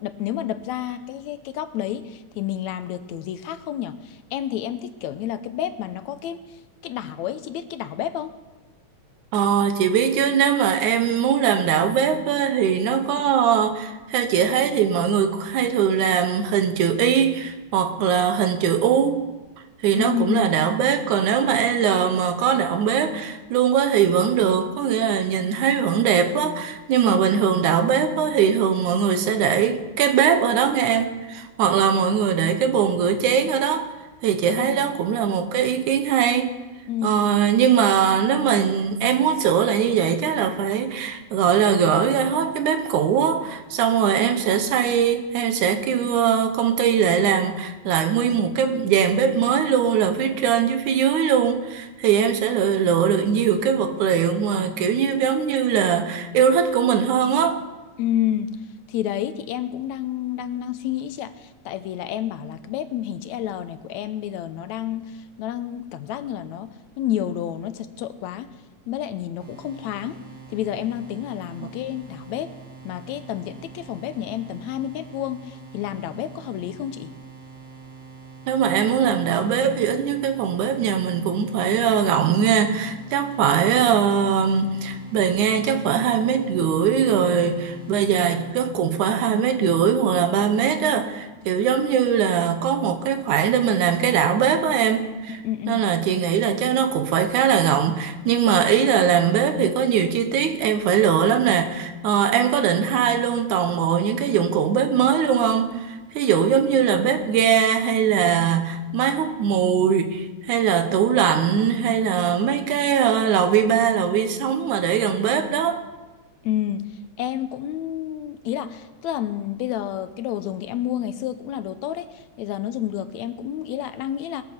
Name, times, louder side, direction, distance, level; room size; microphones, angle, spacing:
voice 1, 0.0-8.3 20.0-20.5 27.0-27.2 34.5-34.8 36.9-37.3 58.0-58.6 58.9-68.5 68.9-70.2 70.5-72.5 72.8-77.1 95.4-95.9 116.4-124.4, left 11 dB, 75° left, 1.9 m, -29 dB
voice 2, 9.3-19.3 19.8-33.9 34.2-36.5 37.0-57.6 78.5-95.4 95.7-115.8, right 8 dB, 85° right, 2.5 m, -21 dB
sound 1, 69.4-88.5, right 5 dB, 25° right, 6.7 m, -44 dB
20.5 x 8.0 x 7.1 m
omnidirectional pair, 3.4 m